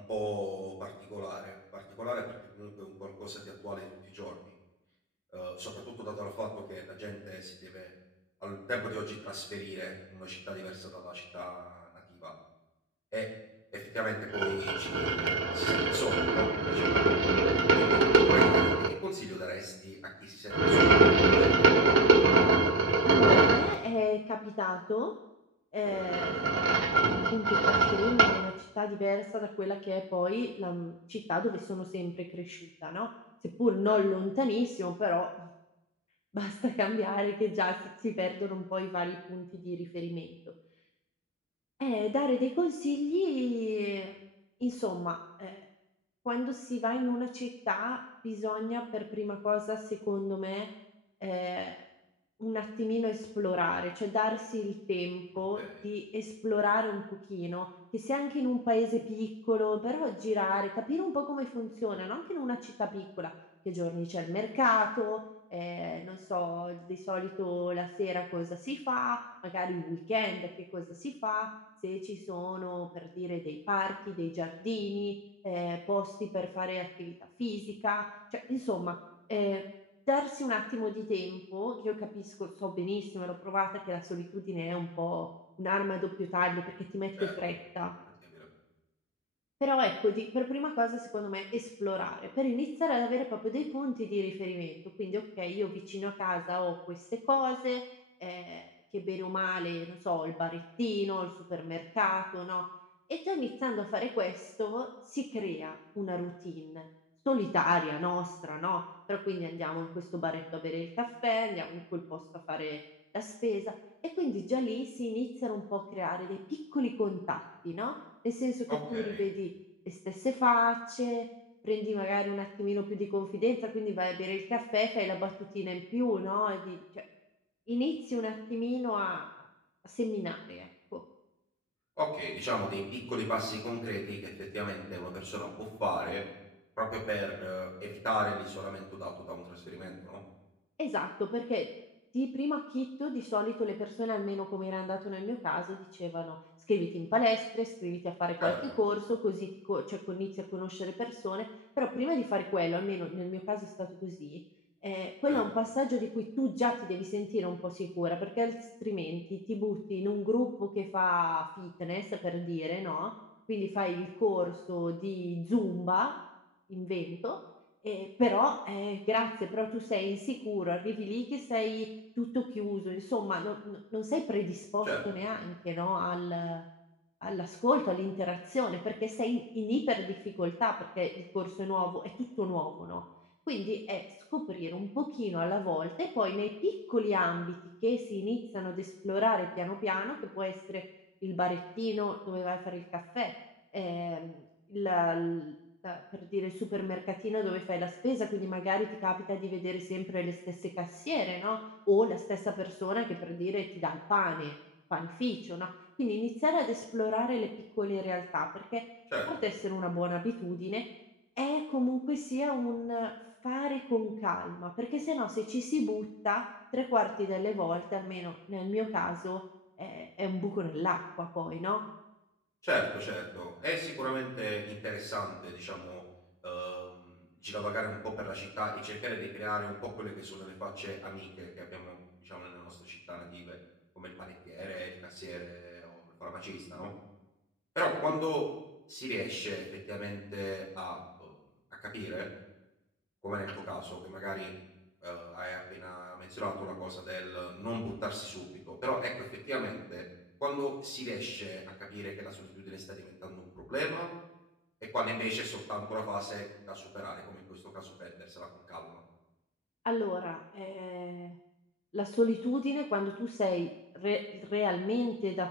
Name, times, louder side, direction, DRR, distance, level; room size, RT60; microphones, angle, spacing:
voice 1, 0.0-4.5 5.3-7.9 8.4-12.3 13.1-13.3 13.7-17.3 17.7-22.0 33.9-34.0 55.6-55.8 87.2-87.3 88.3-88.4 118.7-119.2 132.0-136.2 136.8-140.2 148.4-148.6 155.3-155.4 174.9-175.0 209.1-209.3 222.6-226.0 226.4-233.6 234.0-236.9 237.7-238.5 238.9-241.4 241.8-242.3 243.2-244.5 245.0-250.0 250.4-251.6 251.9-254.1 254.9-259.0, equal, 15° left, -5 dB, 5.8 m, -38 dB
sound 1, 14.3-18.9 20.5-23.7 25.9-28.4, right 2 dB, 90° right, 1.3 m, -24 dB
voice 2, 23.0-25.1 25.7-26.4 27.0-33.1 33.6-35.5 36.3-40.4 41.8-44.3 44.6-45.6 46.2-50.7 51.2-51.8 52.4-57.0 57.3-57.7 57.9-63.3 63.7-65.2 65.5-71.5 71.8-75.1 75.4-77.1 77.4-78.1 78.3-79.0 79.3-79.6 80.1-85.3 85.6-87.9 89.6-97.8 98.2-102.6 103.1-106.9 107.3-108.8 109.1-112.2 112.5-112.8 113.1-113.7 114.0-117.9 118.2-119.5 119.9-121.3 121.6-126.8 127.7-129.5 129.8-131.0 140.8-141.7 142.1-146.4 146.7-151.5 151.8-154.4 154.8-163.1 163.5-166.1 166.7-167.4 167.8-171.9 172.2-176.6 177.2-182.1 182.4-183.0 183.5-184.0 184.3-187.5 187.8-190.8 191.2-193.3 193.7-194.4 194.7-195.5 195.8-201.6 201.9-204.6 204.9-205.7 206.0-207.5 207.8-208.8 209.3-210.8 211.4-213.1 213.4-216.4 216.7-219.4 219.8-221.8 259.8-261.4 261.9-263.7 263.9-265.5, left 2 dB, 35° left, 5 dB, 0.8 m, -33 dB
25.5 x 9.5 x 3.9 m, 0.90 s
head